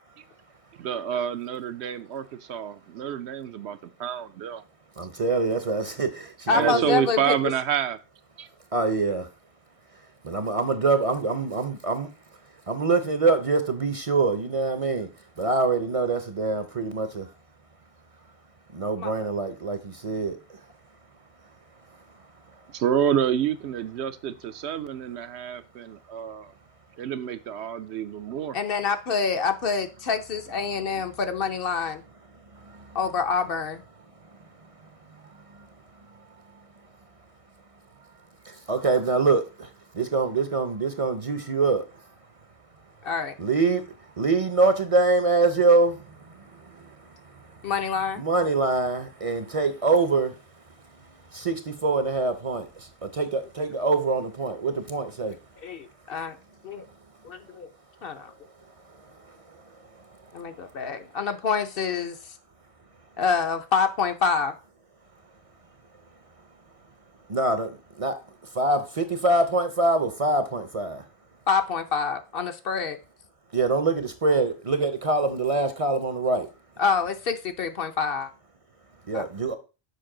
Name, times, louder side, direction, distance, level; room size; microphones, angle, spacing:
voice 1, 0.8-4.6 6.5-8.0 8.4-8.5 22.7-26.5 27.0-28.6, right 9 dB, 75° right, 0.9 m, -28 dB
voice 2, 5.0-6.1 6.6-6.9 8.7-9.2 10.3-12.1 12.7-15.1 15.4-17.2 18.7-19.8 20.0-20.4 38.7-39.4 40.0-41.8 43.4-43.8 44.2-45.9 48.2-50.3 51.4-51.5 51.8-52.6 53.2-55.3 67.3-67.7 68.0-68.1 68.6-71.0 73.5-76.5 79.1-79.6, right 3 dB, 40° right, 0.6 m, -24 dB
voice 3, 6.5-7.4 19.0-19.1 28.5-32.0 32.9-33.8 43.0-43.3 47.6-48.2 55.6-56.3 56.6-56.8 57.2-57.7 58.0-58.3 60.3-62.2 63.2-64.5 71.5-73.0 76.8-78.3 79.1-79.2, left 5 dB, 60° left, 0.9 m, -26 dB
6.7 x 5.1 x 3.7 m
omnidirectional pair, 1.1 m